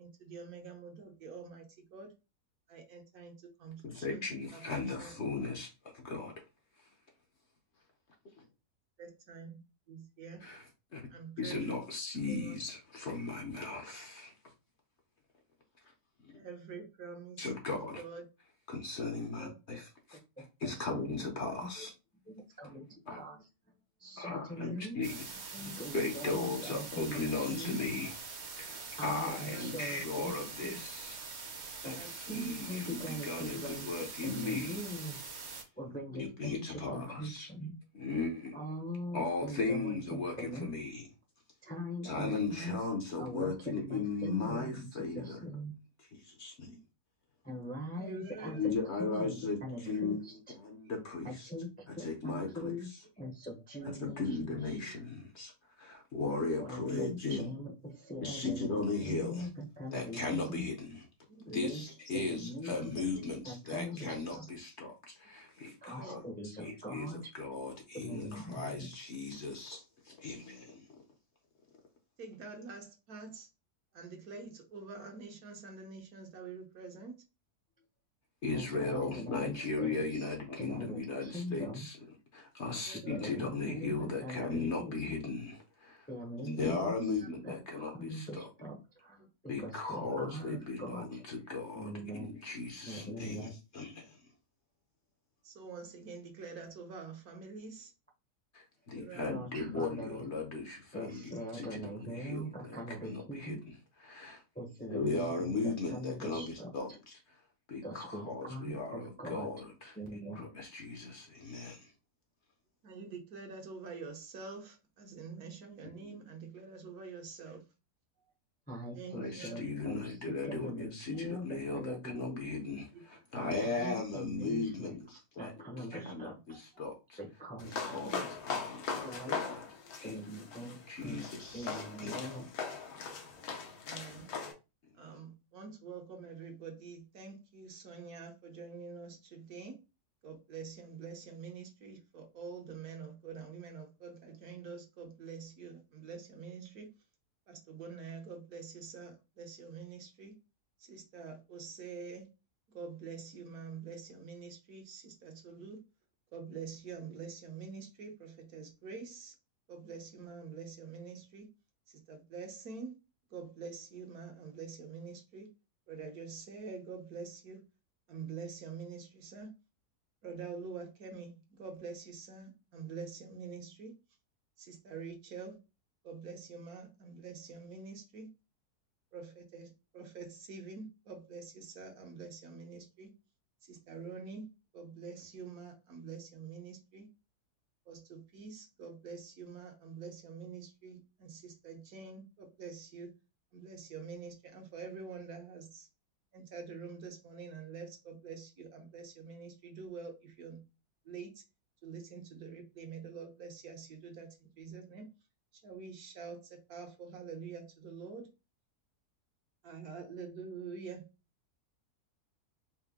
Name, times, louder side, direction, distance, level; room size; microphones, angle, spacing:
voice 1, 0.0-1.7 1.9-2.1 2.7-5.2 9.0-9.6 9.9-10.4 11.1-11.7 12.2-12.6 16.4-17.4 17.7-18.3 19.4-19.8 24.6-24.9 26.2-26.4 29.5-30.0 31.9-33.1 33.9-34.0 36.1-36.6 46.6-46.8 47.9-48.8 49.7-50.1 53.8-54.0 54.4-54.9 61.3-61.7 62.7-63.4 66.0-66.2 72.2-73.5 73.9-77.2 79.0-79.5 82.8-83.7 87.2-87.7 90.1-90.3 95.4-97.9 98.9-99.4 99.7-99.8 112.8-117.6 118.9-119.7 122.9-123.0 125.9-126.2 127.8-128.0 133.9-134.3 134.9-139.8 140.2-146.9 147.5-150.3 150.8-152.3 152.7-155.8 156.3-159.3 159.7-161.5 161.9-163.0 163.3-165.5 165.9-167.6 168.1-169.5 170.2-173.9 174.6-175.6 176.0-178.3 179.1-183.1 183.6-184.5 184.7-187.1 187.9-193.1 193.5-195.9 196.3-200.6 201.0-201.3 201.8-205.1 205.6-208.3 209.6-211.0, right 5 dB, 70° right, 1.3 m, -46 dB
voice 2, 3.8-6.3 8.4-8.5 10.4-10.6 10.9-11.0 11.4-14.3 16.2-16.4 17.4-18.0 18.7-21.9 23.1-23.2 24.2-25.2 25.9-28.2 28.5-31.2 31.8-34.8 36.1-37.5 37.9-38.6 39.1-41.1 42.0-45.4 46.1-46.7 48.6-51.5 51.9-52.8 53.8-57.5 58.2-59.5 59.9-61.1 61.5-71.0 78.4-82.0 82.3-86.1 86.4-88.5 89.5-94.2 98.5-104.4 104.9-107.4 107.7-110.0 110.3-111.9 116.0-116.1 119.2-125.5 125.8-127.2 127.8-132.2, left 3 dB, 55° left, 0.9 m, -37 dB
voice 3, 20.6-21.3 21.8-21.9 22.3-23.4 24.0-25.0 25.5-28.1 29.0-30.3 30.6-30.8 31.8-35.2 35.8-37.8 38.5-40.7 41.6-42.8 43.2-45.7 47.4-48.7 49.0-50.3 51.2-51.7 52.0-52.9 53.2-54.6 56.6-60.7 61.5-61.8 62.1-63.1 63.4-64.5 65.8-67.2 68.0-68.9 78.5-80.0 80.6-81.9 82.7-85.0 86.1-86.9 87.4-89.2 89.6-91.1 91.7-92.3 92.9-93.5 99.1-100.3 100.9-103.6 104.5-107.0 107.8-109.5 110.0-110.5 118.7-122.4 123.3-125.0 125.4-126.8 127.2-128.3 129.0-129.4 130.0-131.2 131.5-132.5, equal, 10° left, 0.5 m, -42 dB
sound 1, 25.0-35.6, right 4 dB, 50° right, 1.0 m, -44 dB
sound 2, 127.6-134.5, left 5 dB, 70° left, 1.2 m, -40 dB
4.5 x 2.1 x 3.5 m
omnidirectional pair, 1.7 m